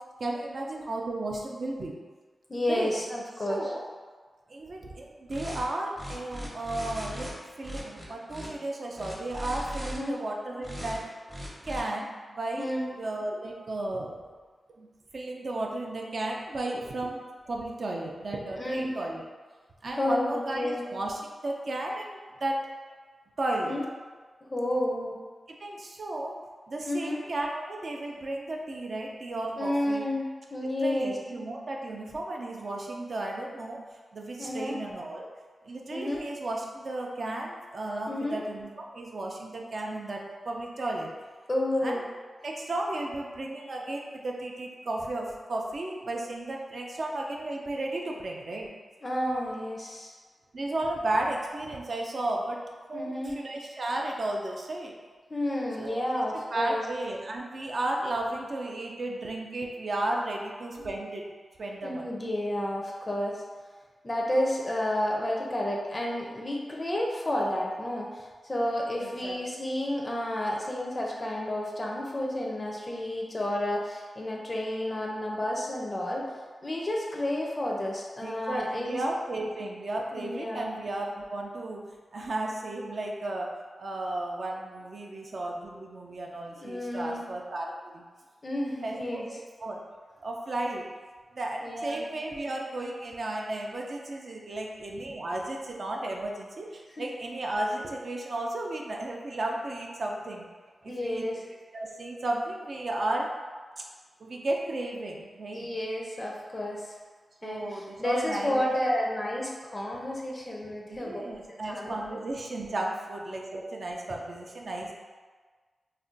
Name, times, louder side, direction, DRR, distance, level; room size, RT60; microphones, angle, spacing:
voice 1, 0.2-2.0 2.7-2.9 3.5-3.9 4.5-7.3 7.6-11.0 11.7-14.2 14.8-14.9 15.1-19.2 19.8-22.6 23.4-23.7 25.6-26.4 26.7-30.1 30.8-33.8 34.1-35.3 35.6-41.1 41.8-42.0 42.4-48.7 50.5-52.6 52.9-54.9 55.8-56.2 56.5-61.2 61.6-62.1 69.0-69.4 78.2-81.8 82.1-83.5 83.8-88.0 88.8-89.8 90.2-90.9 91.3-100.4 100.8-101.5 101.7-103.3 103.8-103.9 104.2-105.7 107.4-108.6 110.9-114.9, right 2 dB, 60° right, 0 dB, 0.4 m, -34 dB
voice 2, 2.5-3.7 9.8-10.2 12.6-12.9 18.6-18.9 19.9-20.8 23.6-23.9 24.5-25.2 26.9-27.2 29.6-30.2 30.5-31.2 34.4-34.8 35.9-36.3 38.1-38.4 41.5-42.0 49.0-50.1 52.9-53.3 55.3-56.8 60.8-60.9 61.8-63.4 64.0-76.3 76.6-79.0 79.3-79.4 80.1-80.7 86.6-87.2 88.4-89.3 91.6-92.0 94.9-95.0 96.9-97.0 100.9-101.4 105.5-107.0 107.4-111.2 111.5-112.2, left 1 dB, 30° left, -2 dB, 0.4 m, -31 dB
sound 1, 5.3-5.6 5.9-7.3 7.6-8.5 8.9-10.0 10.6-11.0 11.3-11.8, equal, 15° right, 0.7 m, -38 dB
2.4 x 2.1 x 3.7 m, 1.4 s
wide cardioid pair, 75°, 0 cm